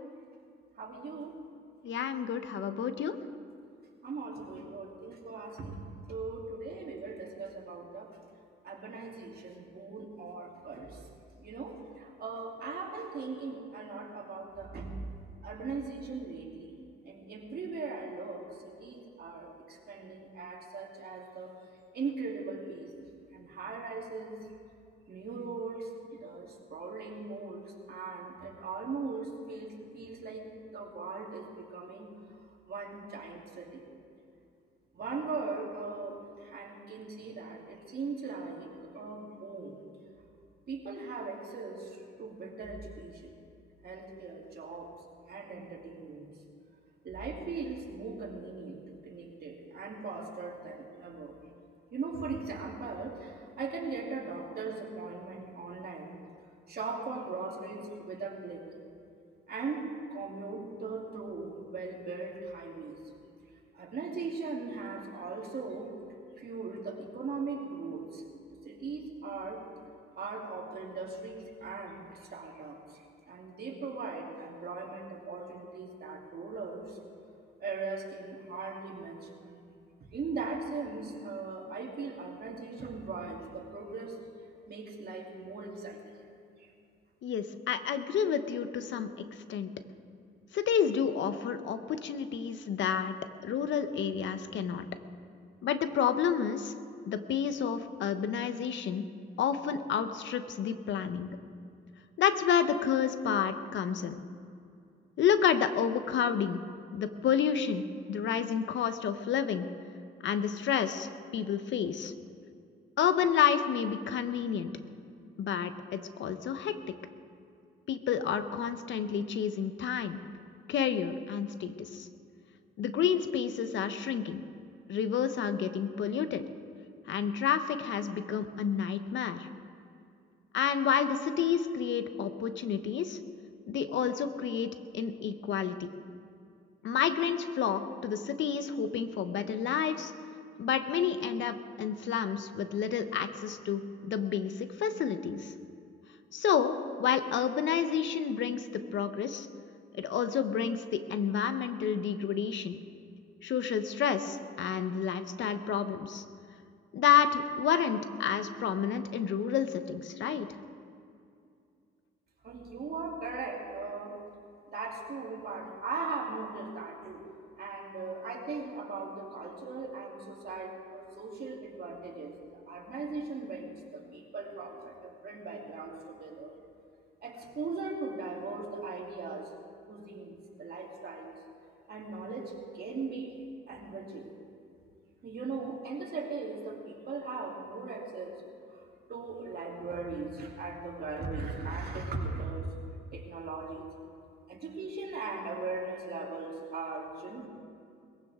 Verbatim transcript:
How are you? Yeah, I'm good. How about you? I'm also doing good. Thanks for asking. So today we will discuss about the urbanization, boon or curse. You know, uh, I have been thinking a lot about the urbanization lately, and everywhere I look, cities are expanding at such as the incredible pace, and high rises, new roads, the sprawling malls, and it almost feels feels like the world is becoming one giant city. One word, uh, and can say that it seems like a boom. People have access to better education, healthcare, jobs, and entertainments. Life feels more convenient, connected, and faster than ever. You know, for example, I can get a doctor's appointment online, shop for groceries with a click, and commute the through well-built highways. Urbanization has also fueled the economic growth. Cities are heart of the industries and startups, and they provide employment opportunities that rurals areas can hardly match. In that sense, uh, I feel urbanization drives the progress, makes life more exciting. Yes, I agree with you to some extent. Cities do offer opportunities that rural areas cannot. But the problem is the pace of urbanization often outstrips the planning. That's where the curse part comes in. Look at the overcrowding, the pollution, the rising cost of living, and the stress people face. Urban life may be convenient, but it's also hectic. People are constantly chasing time, career, and status. The green spaces are shrinking, rivers are getting polluted, and traffic has become a nightmare. And while the cities create opportunities, they also create inequality. Migrants flock to the cities hoping for better lives, but many end up in slums with little access to the basic facilities. So, while urbanization brings the progress, it also brings the environmental degradation, social stress, and lifestyle problems that weren't as prominent in rural settings, right? Uh, You are correct. Uh, that's true, but I have noticed that too. And uh, I think about the cultural and social, social advantages. The urbanization brings the people from the different backgrounds together. Exposure to diverse ideas, cuisines, the lifestyles, and knowledge can be enriching. You know, in the cities, the people have more access to libraries and the galleries and the theaters, technologies. Education and awareness levels are gen-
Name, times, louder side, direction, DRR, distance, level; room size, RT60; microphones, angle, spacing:
voice 1, 0.8-1.3 4.0-8.1 8.6-11.1 11.4-15.0 15.4-16.7 17.0-21.5 21.9-22.9 23.3-24.4 25.1-32.1 32.7-33.8 34.9-39.8 40.7-43.3 43.8-44.9 45.3-46.3 47.0-51.3 51.9-56.1 56.7-58.7 59.5-63.0 63.7-65.9 66.4-68.2 68.6-69.7 70.2-77.0 77.6-79.6 80.1-84.2 84.7-86.0 86.6-86.7 162.4-164.2 164.7-167.3 167.6-176.5 177.2-179.5 179.9-181.4 181.9-183.4 183.7-184.4 185.2-188.4 188.7-192.7 193.1-193.9 194.5-197.5, right 4 dB, 50° right, -1 dB, 3.0 m, -39 dB
voice 2, 1.8-3.2 87.2-89.7 90.5-93.2 93.4-94.8 95.6-96.7 97.1-99.1 99.4-101.3 102.2-104.2 105.2-106.6 106.9-109.7 110.2-112.1 113.0-114.7 115.4-116.8 117.9-120.2 120.7-122.1 122.8-124.4 124.9-126.4 127.1-129.5 130.5-133.2 133.7-135.9 136.8-140.1 140.6-145.5 146.3-146.7 147.0-149.5 149.9-152.8 153.4-156.2 156.9-160.5, left 8 dB, 70° left, 10 dB, 0.9 m, -30 dB
21.5 x 15.5 x 3.7 m, 2.4 s
cardioid pair, 90°, 20 cm